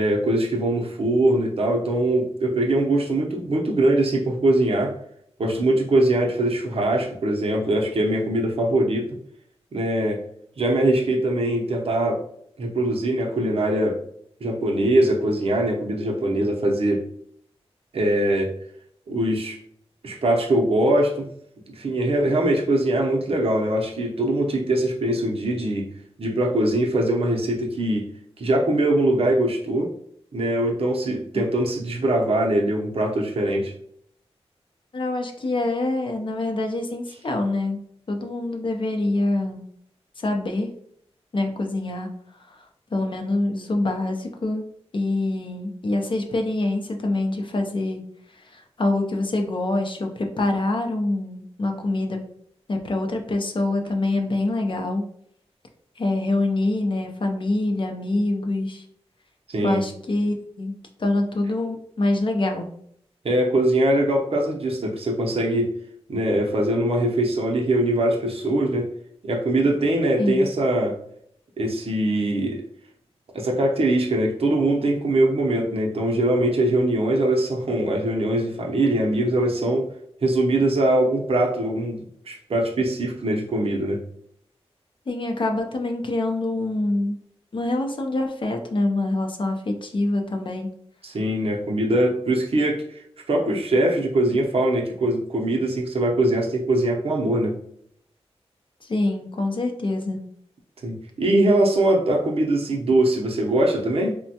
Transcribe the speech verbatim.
é, coisas que vão no forno e tal. Então eu peguei um gosto muito, muito grande assim por cozinhar. Gosto muito de cozinhar, de fazer churrasco, por exemplo. Eu acho que é a minha comida favorita, né? Já me arrisquei também em tentar reproduzir, né, a culinária japonesa, cozinhar, né, a comida japonesa, fazer é, os, os pratos que eu gosto. Enfim, é, realmente cozinhar é muito legal, né? Eu acho que todo mundo tinha que ter essa experiência um dia de, de ir para a cozinha e fazer uma receita que, que já comeu em algum lugar e gostou, né? Ou então se, tentando se desbravar, né, de algum prato diferente. Eu acho que é, na verdade, é essencial, né? Todo mundo deveria saber, né, cozinhar, pelo menos o básico, e, e essa experiência também de fazer algo que você goste ou preparar um- uma comida, né, para outra pessoa também é bem legal. É, reunir, né, família, amigos, eu acho Sim. que, que torna tudo mais legal. É, cozinhar é legal por causa disso, né? Porque você consegue, né, fazendo uma refeição ali, reunir várias pessoas, né? E a comida tem, né, tem Sim, essa, esse, essa característica, né, que todo mundo tem que comer em algum momento, né? Então, geralmente as reuniões, elas são, as reuniões de família e amigos, elas são resumidas a algum prato, algum prato específico, né, de comida, né? sim, acaba também criando um- uma relação de afeto, né? Uma relação afetiva também. Sim, né? Comida, por isso que os próprios chefes de cozinha falam, né, que co- comida, assim, que você vai cozinhar, você tem que cozinhar com amor, né? Sim, com certeza. Sim. E em relação à à comida assim doce, você gosta também?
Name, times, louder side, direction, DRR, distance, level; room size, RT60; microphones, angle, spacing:
voice 1, 0.0-4.9 5.4-9.1 9.7-10.2 10.6-12.2 12.6-14.0 14.4-17.0 17.9-18.5 19.1-19.6 20.0-21.3 21.7-25.9 26.2-28.1 28.4-29.9 30.3-33.7 59.5-59.8 63.2-65.7 66.1-68.9 69.2-71.0 71.6-72.6 73.3-79.9 80.2-82.0 82.3-84.0 91.0-92.9 93.3-97.6 100.8-104.1, right 1 dB, 65° right, 0 dB, 0.6 m, -22 dB
voice 2, 34.9-37.8 38.1-39.6 40.2-40.7 41.3-42.1 42.5-42.6 42.9-44.7 44.9-48.0 48.5-52.2 52.7-55.0 56.0-58.8 59.6-60.7 61.0-62.7 70.2-70.5 85.1-87.2 87.5-90.7 98.8-100.2, left 2 dB, 50° left, 4 dB, 0.5 m, -25 dB
3.3 x 2.1 x 2.7 m, 0.67 s
wide cardioid pair, 85°, 11 cm